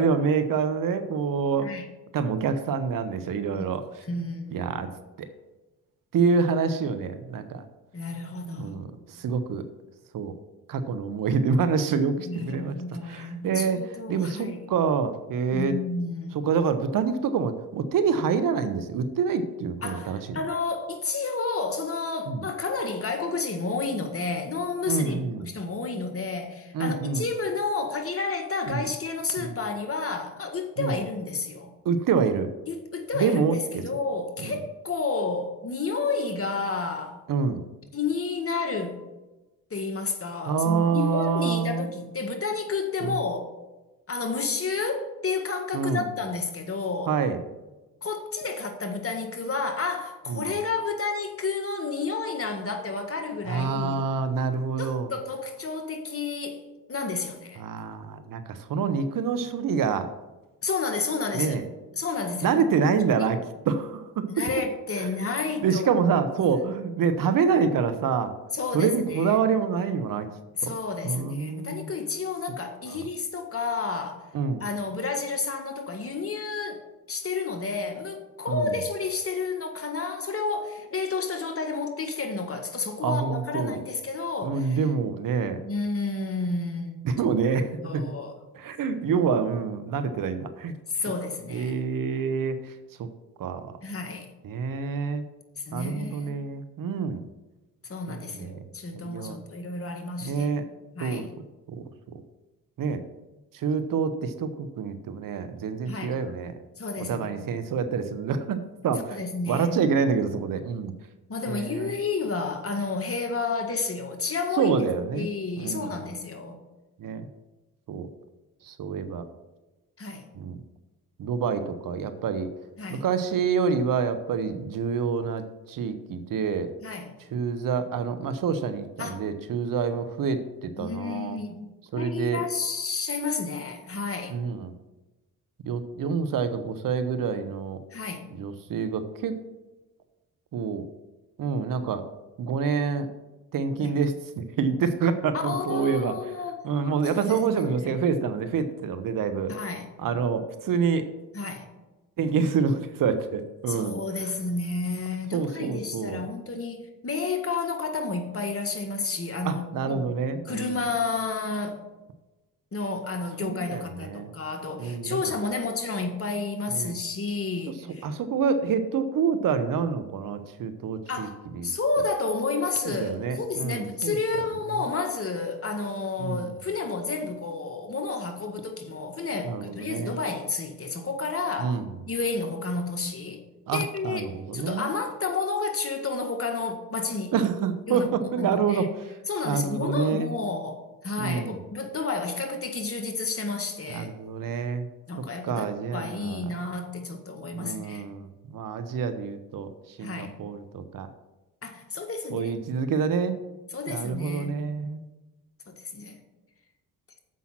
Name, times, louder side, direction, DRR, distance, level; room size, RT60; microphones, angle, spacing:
voice 1, 0.0-1.7 2.1-3.8 4.5-4.9 5.2-5.3 6.1-7.6 8.6-9.6 10.1-10.3 10.7-12.8 13.0-13.8 14.1-15.7 16.5-20.4 22.3-22.4 24.9-25.5 26.7-27.2 28.7-28.8 29.4-29.5 30.8-30.9 31.8-32.5 33.1-33.8 34.4-34.6 37.3-37.6 40.5-41.9 43.0-43.1 45.7-46.1 47.1-47.4 50.3-50.5 53.5-55.1 57.6-60.1 61.3-61.6 62.4-63.4 63.6-64.3 65.0-65.1 65.6-68.3 68.7-70.3 70.6-70.7 71.0-71.9 72.9-73.0 74.3-74.6 78.5-78.7 83.0-83.8 84.4-85.6 87.0-88.0 88.5-90.7 91.5-92.7 93.0-93.1 93.4-93.8 94.4-95.2 95.7-97.2 98.3-98.6 98.9-99.4 100.2-100.6 101.0-101.2 101.7-101.8 102.1-102.2 102.8-103.0 103.5-106.5 107.1-109.2 109.5-110.9 111.5-111.9 114.6-115.3 115.6-115.9 117.0-117.3 117.9-118.1 118.7-119.2 120.4-120.6 121.2-122.5 122.9-126.7 127.3-131.4 131.9-132.4 134.3-134.7 135.7-137.8 138.4-139.4 140.5-140.9 141.4-142.0 142.4-143.1 143.5-146.1 146.6-149.5 150.0-151.0 152.2-154.0 155.3-156.2 159.4-160.8 163.4-164.3 164.8-165.2 166.7-166.9 168.0-171.3 171.5-171.7 172.9-174.4 176.2-176.5 179.4-180.1 181.6-181.9 183.7-184.9 187.3-188.9 189.4-190.3 191.2-191.6 193.9-194.9 195.4-196.4 197.5-201.1 202.3-203.4 203.9-205.1, right 6 dB, 60° right, 10 dB, 1.0 m, -27 dB
voice 2, 4.0-4.7 7.9-8.8 12.2-14.7 15.5-16.5 19.8-31.7 32.7-37.2 37.9-39.0 39.7-43.5 44.1-47.1 48.0-53.9 54.8-57.6 60.6-61.6 62.0-62.7 63.2-63.3 64.3-66.2 66.5-66.6 68.5-69.3 70.5-74.3 74.6-76.8 77.1-84.8 85.6-87.3 87.8-88.4 90.9-91.8 93.8-94.3 95.6-96.4 97.8-100.5 100.9-101.3 105.9-106.1 106.8-107.5 109.1-109.8 111.3-114.7 115.1-116.6 120.0-120.2 122.8-123.0 126.8-127.2 129.0-129.2 130.8-134.3 137.9-138.2 143.8-143.9 145.3-146.6 146.8-147.4 147.8-148.0 149.5-149.9 151.3-151.7 153.7-160.1 160.4-161.8 162.7-168.1 171.1-171.4 171.6-181.8 182.1-183.4 183.7-187.5 187.9-188.1 188.4-188.9 189.3-194.1 195.1-195.6 195.9-198.0 200.0-200.3 201.6-202.6 203.7-204.6 205.7-206.2, left 4 dB, 35° left, 5 dB, 1.8 m, -31 dB
7.5 x 5.5 x 7.4 m, 1.1 s
supercardioid pair, 55°, 37 cm